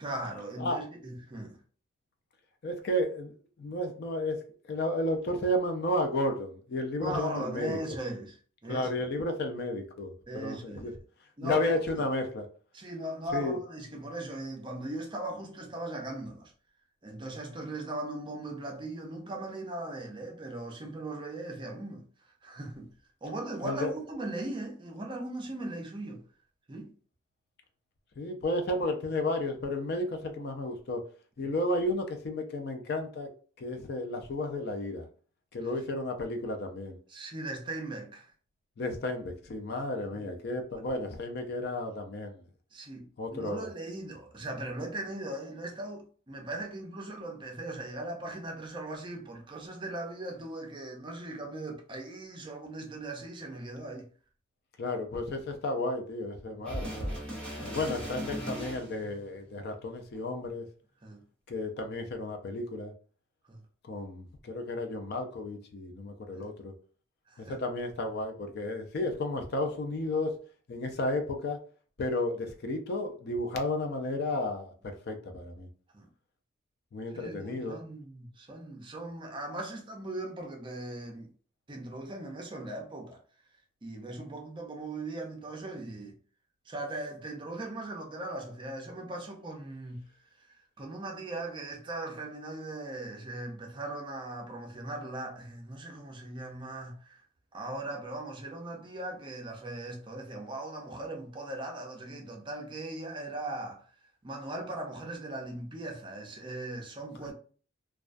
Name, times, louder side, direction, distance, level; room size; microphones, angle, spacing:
voice 1, 0.0-1.6 7.0-9.1 10.3-11.0 11.4-11.7 11.9-12.1 12.7-16.5 17.0-22.1 22.4-22.9 23.2-26.2 26.7-26.9 31.4-31.5 35.6-35.7 37.1-38.3 40.1-40.3 42.7-54.1 56.5-56.6 57.7-57.9 61.0-61.3 63.5-63.6 66.4-66.5 67.3-67.6 75.9-76.1 77.1-81.3 81.7-83.2 83.8-86.2 86.7-90.1 90.4-97.2 97.5-103.9 104.2-107.3, right 2 dB, 25° right, 0.4 m, -39 dB
voice 2, 2.6-4.4 4.7-7.8 8.7-10.9 11.4-12.4 13.3-13.6 23.6-23.9 28.2-31.0 31.4-33.3 33.6-35.0 35.5-37.0 38.8-42.4 43.2-43.7 54.8-57.1 57.6-60.7 61.5-62.9 63.9-66.7 67.5-70.3 70.7-71.6 72.0-74.7 75.1-75.7 76.9-77.8, left 1 dB, 55° left, 0.4 m, -32 dB
sound 1, 56.6-59.2 60.1-60.2, equal, 5° left, 0.7 m, -37 dB
2.3 x 2.2 x 2.4 m
head